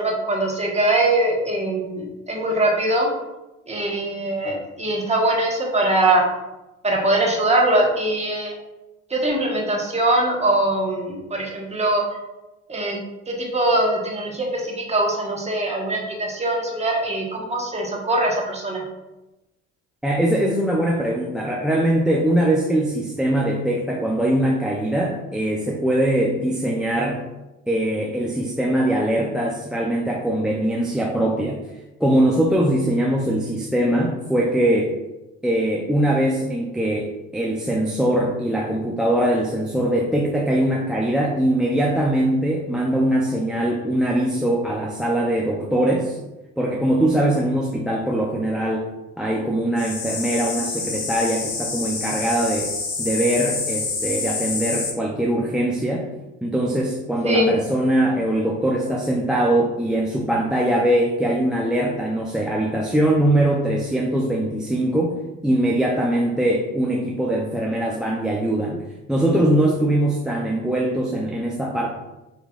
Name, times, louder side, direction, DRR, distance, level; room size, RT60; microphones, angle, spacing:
voice 1, 0.0-3.1 3.7-6.2 6.8-8.5 9.1-12.0 12.7-13.0 13.3-18.8 57.2-57.5, right 1 dB, 20° right, -2 dB, 1.3 m, -22 dB
voice 2, 20.0-27.2 27.7-31.6 32.0-34.9 35.4-46.2 46.6-48.9 49.2-52.7 53.0-56.1 56.4-68.8 69.1-71.9, right 1 dB, ahead, -2 dB, 0.5 m, -22 dB
sound 1, 49.8-54.9, left 4 dB, 65° left, 1.1 m, -27 dB
5.3 x 3.0 x 2.4 m, 1.0 s
hypercardioid pair, 65°, 32 cm